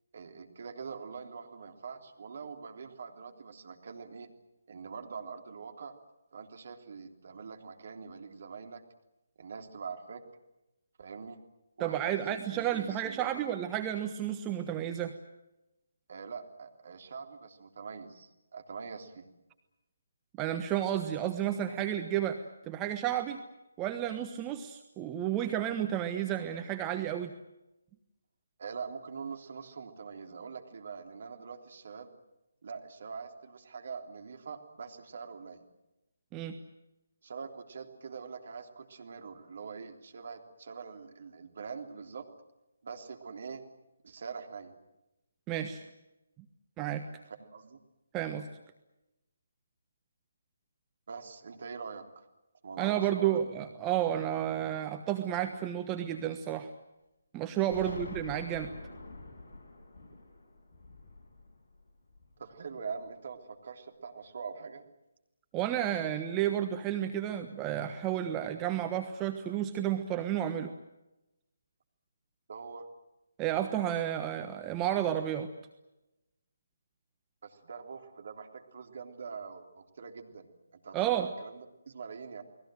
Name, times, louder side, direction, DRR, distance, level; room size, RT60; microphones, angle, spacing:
voice 1, 0.1-4.3 4.7-5.9 6.3-8.8 9.4-10.2 11.0-11.4 11.8-13.4 16.1-19.3 28.6-32.1 32.6-35.6 37.2-42.3 42.8-43.6 44.0-44.7 47.5-47.8 51.1-52.2 52.6-53.4 57.8-58.0 62.4-64.8 72.5-72.9 77.4-82.4, right 5 dB, 50° right, 5 dB, 3.4 m, -44 dB
voice 2, 11.8-15.2 20.4-22.4 22.7-23.4 23.8-27.3 36.3-36.5 45.5-45.8 46.8-47.0 48.1-48.5 52.8-56.7 57.3-58.7 65.5-70.7 73.4-75.5 80.9-81.3, right 11 dB, 15° right, 6 dB, 1.3 m, -31 dB
Explosion, 57.7-62.5, left 2 dB, 40° left, 5.7 m, -47 dB
30.0 x 20.5 x 7.8 m, 0.96 s
figure-of-eight pair, 145°, 0 cm